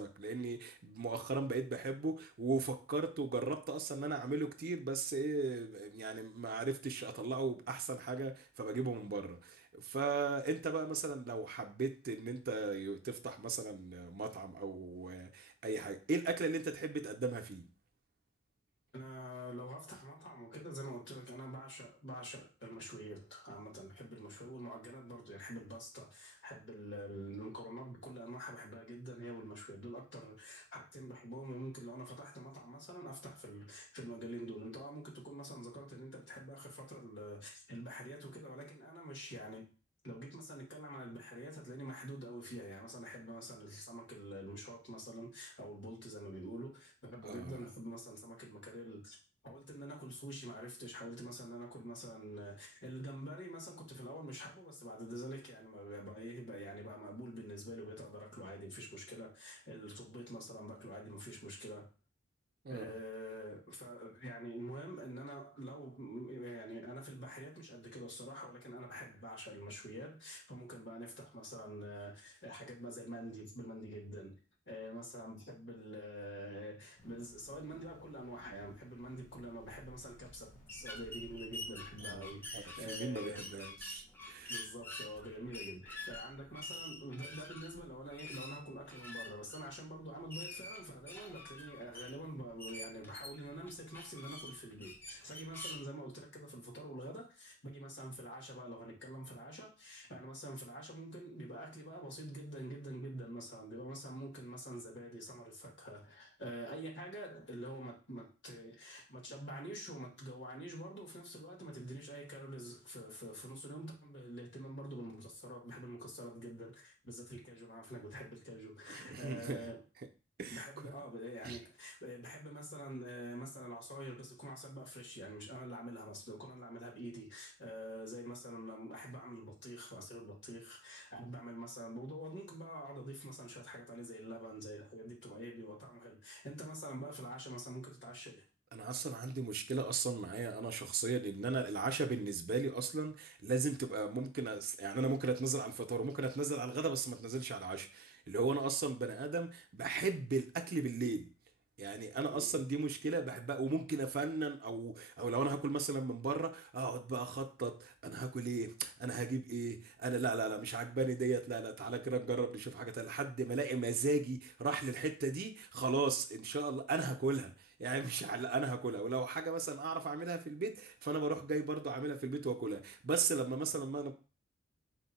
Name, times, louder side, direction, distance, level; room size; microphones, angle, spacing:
voice 1, 0.0-17.6 47.2-47.6 62.6-62.8 82.0-82.3 82.5-84.5 118.9-119.7 120.4-120.6 121.4-121.6 138.7-151.3 151.8-174.1, right 4 dB, 55° right, 0.5 m, -36 dB
voice 2, 18.9-39.7 40.0-49.2 49.4-61.9 62.7-74.4 74.7-83.5 84.5-119.8 120.5-138.4 152.3-152.5, right 1 dB, 70° left, 1.6 m, -47 dB
sound 1, 77.0-82.8, left 1 dB, 40° left, 0.9 m, -60 dB
sound 2, 80.7-95.8, left 1 dB, 10° left, 0.4 m, -48 dB
4.4 x 2.1 x 4.1 m
head